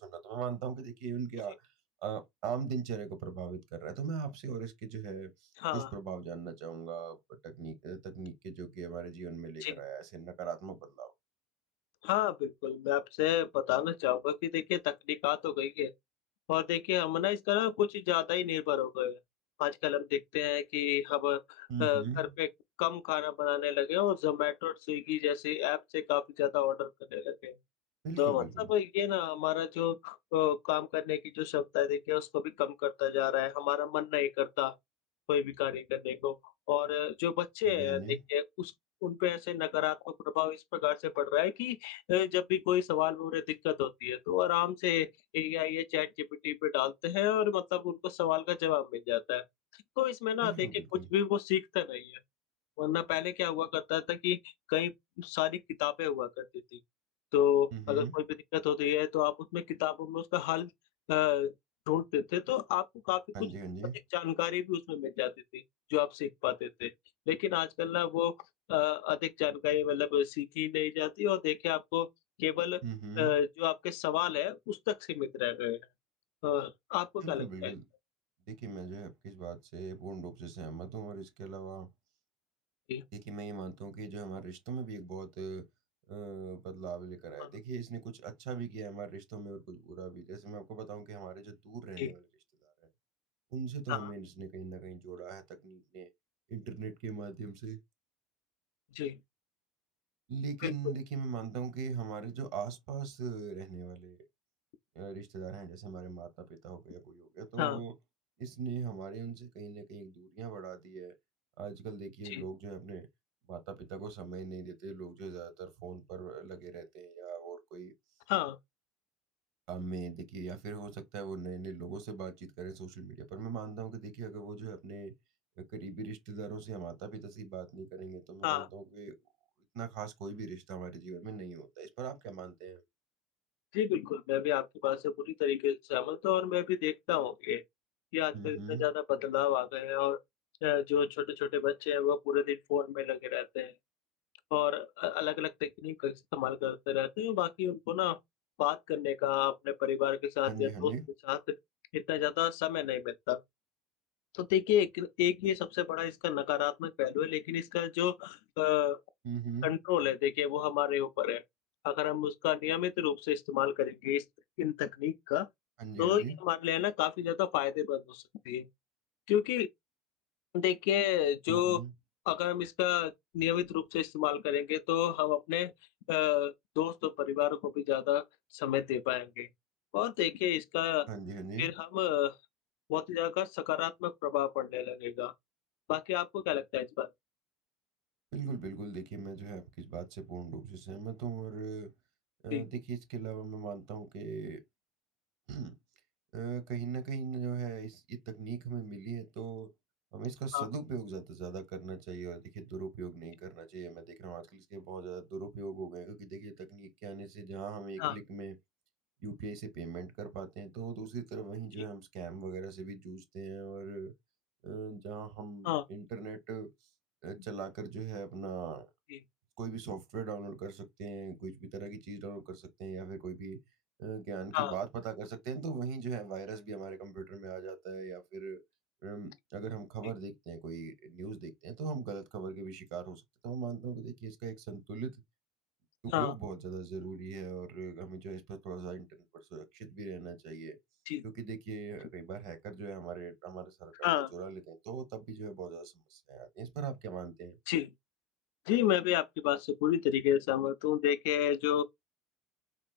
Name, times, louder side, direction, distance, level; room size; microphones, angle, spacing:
voice 1, 0.0-1.7 2.0-7.2 7.4-11.1 21.7-22.3 28.0-28.7 37.7-38.2 50.4-51.1 57.7-58.1 63.3-64.0 72.8-73.3 77.2-77.8 78.5-81.9 83.1-85.7 86.1-92.3 93.5-96.1 96.5-97.8 100.3-104.2 104.9-107.9 108.4-111.1 111.6-113.1 113.5-117.9 119.7-125.1 125.6-129.1 129.7-132.8 138.3-138.9 150.5-151.0 159.2-159.7 165.8-166.4 171.5-171.9 181.1-181.7 188.3-191.9 192.4-194.6 195.5-195.8 196.3-199.7 200.1-208.5 209.2-214.1 214.6-216.7 217.2-218.9 219.6-223.6 224.0-228.6 229.0-235.2 236.0-239.1 239.5-240.8 241.2-247.6, right 5 dB, 60° right, 0.7 m, -40 dB
voice 2, 12.0-15.9 16.5-19.2 19.6-22.5 22.8-27.5 28.2-34.7 35.3-36.4 36.7-38.7 39.0-49.4 50.0-50.7 51.1-52.2 52.8-54.4 54.7-56.5 56.7-56.8 57.3-58.2 58.5-60.7 61.1-61.5 61.9-63.5 64.1-65.6 65.9-66.9 67.3-68.3 68.7-72.1 72.4-72.8 73.2-75.8 76.4-77.7 82.9-83.0 87.4-87.5 92.0-92.1 93.9-94.1 98.9-99.2 100.6-100.7 107.6-107.8 112.3-112.4 118.3-118.6 128.4-128.7 133.7-137.6 138.1-140.2 140.6-143.7 144.5-148.2 148.6-150.9 151.2-151.6 151.9-153.4 154.3-159.0 159.6-161.4 161.8-164.2 164.6-165.5 166.0-168.7 169.3-169.7 170.5-171.8 172.3-175.7 176.1-178.2 178.5-179.5 179.9-181.1 181.6-182.3 182.9-185.3 185.9-187.1 192.5-192.6 200.5-200.7 208.0-208.2 215.7-215.8 219.1-219.2 224.5-224.7 236.1-236.3 241.1-241.2 244.0-244.3 247.7-247.9 248.7-251.8, left 12 dB, 90° left, 0.3 m, -31 dB
3.7 x 2.5 x 2.2 m
cardioid pair, 170°, 0 cm